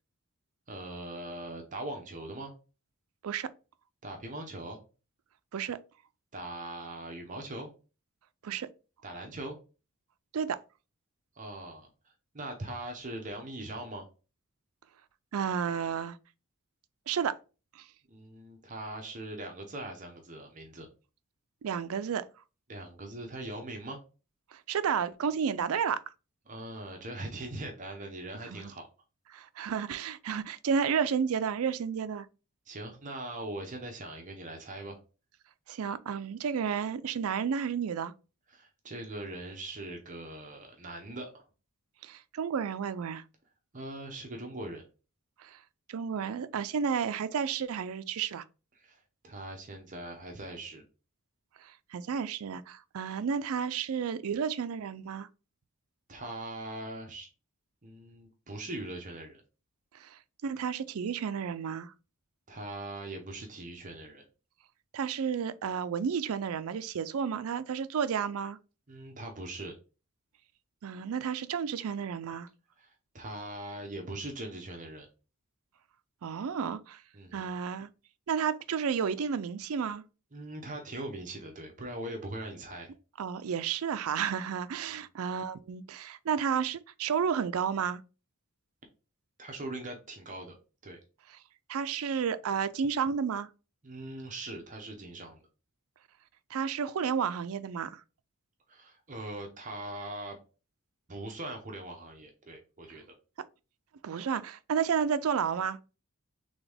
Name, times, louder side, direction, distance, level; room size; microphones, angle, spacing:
voice 1, 0.7-2.5 4.0-4.8 6.3-7.7 9.0-9.6 11.4-11.9 12.3-14.1 18.1-20.9 22.7-24.0 26.5-28.9 32.7-35.0 38.5-41.5 43.7-44.9 48.8-50.8 56.1-57.3 57.8-59.4 62.5-64.3 68.9-69.8 72.8-75.1 77.1-77.5 80.3-82.9 84.9-85.0 89.4-90.5 90.8-91.0 93.8-95.5 98.7-100.4 101.1-103.2, right 1 dB, 35° right, 0.8 m, -41 dB
voice 2, 15.3-16.2 17.1-17.3 17.8-17.9 21.6-22.2 24.5-26.0 28.5-28.7 29.3-32.3 35.7-38.1 42.0-43.2 45.4-45.6 45.9-48.4 51.6-55.3 59.9-61.9 64.9-68.6 70.8-72.5 76.2-77.0 77.3-77.9 78.3-80.0 83.2-88.0 91.7-93.5 96.5-98.0 104.0-105.8, right 7 dB, 75° right, 0.4 m, -31 dB
3.9 x 3.4 x 3.4 m
head